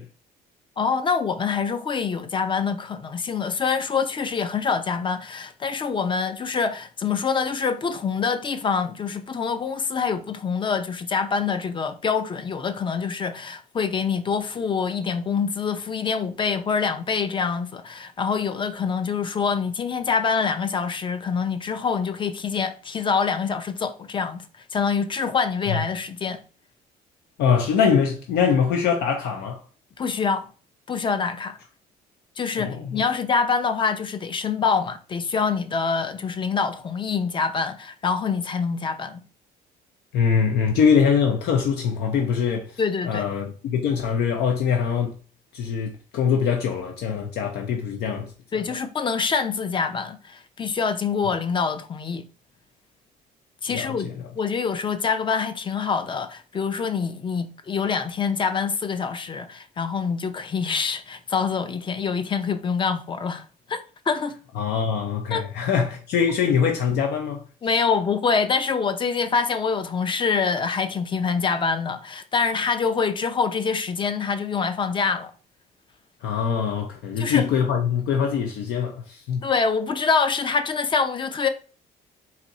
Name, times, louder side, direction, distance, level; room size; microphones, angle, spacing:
voice 1, 0.8-26.4 30.0-30.5 30.9-31.6 32.4-39.2 42.8-43.3 48.5-52.2 53.6-54.1 54.4-63.8 64.1-64.3 65.3-65.4 67.6-75.3 77.2-77.5 79.4-81.5, left 5 dB, 30° left, 0.5 m, -25 dB
voice 2, 27.4-29.6 32.6-33.0 40.1-45.2 45.5-48.3 53.7-54.3 64.5-67.4 67.7-67.8 76.2-79.5, left 6 dB, 75° left, 0.7 m, -23 dB
4.1 x 2.7 x 4.1 m
cardioid pair, 110°, 17 cm